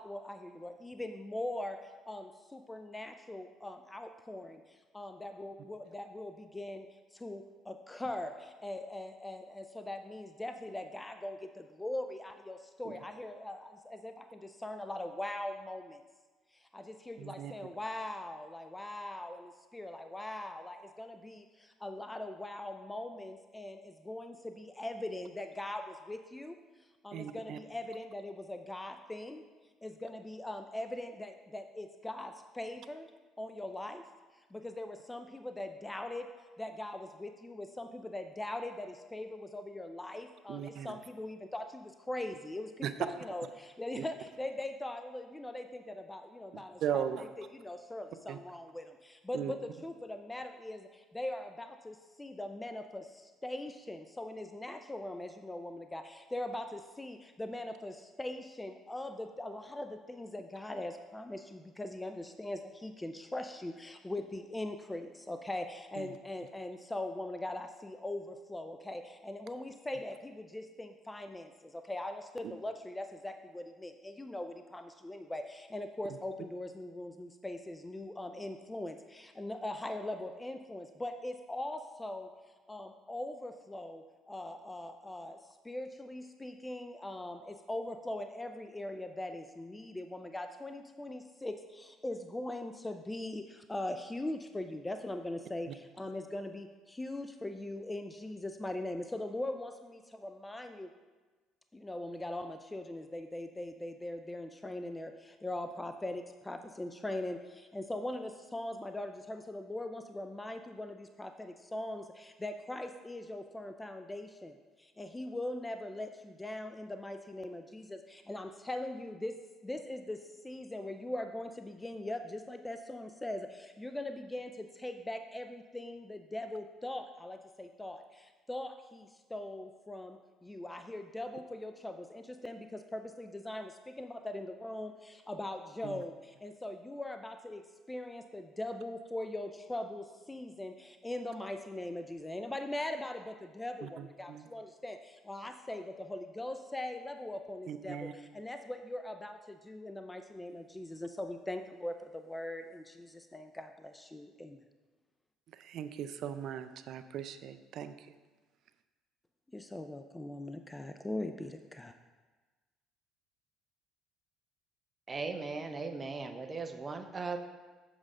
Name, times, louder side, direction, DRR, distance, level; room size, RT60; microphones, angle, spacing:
voice 1, 0.0-6.9 7.1-16.0 16.5-26.6 27.0-29.4 29.8-33.1 33.4-34.0 34.5-36.3 36.6-82.3 82.7-85.4 85.6-100.9 101.7-119.4 119.6-154.6 159.5-161.9, left 1 dB, 10° left, 7 dB, 0.4 m, -41 dB
voice 2, 17.2-17.5 27.1-27.6 40.5-41.0 42.8-42.9 44.0-44.1 46.5-47.3 48.3-48.4 49.3-49.5 66.0-66.2 72.4-72.5 95.7-95.8 135.8-136.0 143.8-144.5 147.7-148.1 155.5-158.1, right 9 dB, 60° right, 11 dB, 0.5 m, -38 dB
voice 3, 165.1-167.4, right 4 dB, 25° right, 5 dB, 0.7 m, -38 dB
7.4 x 6.3 x 3.7 m, 1.3 s
cardioid pair, 100°, 0 cm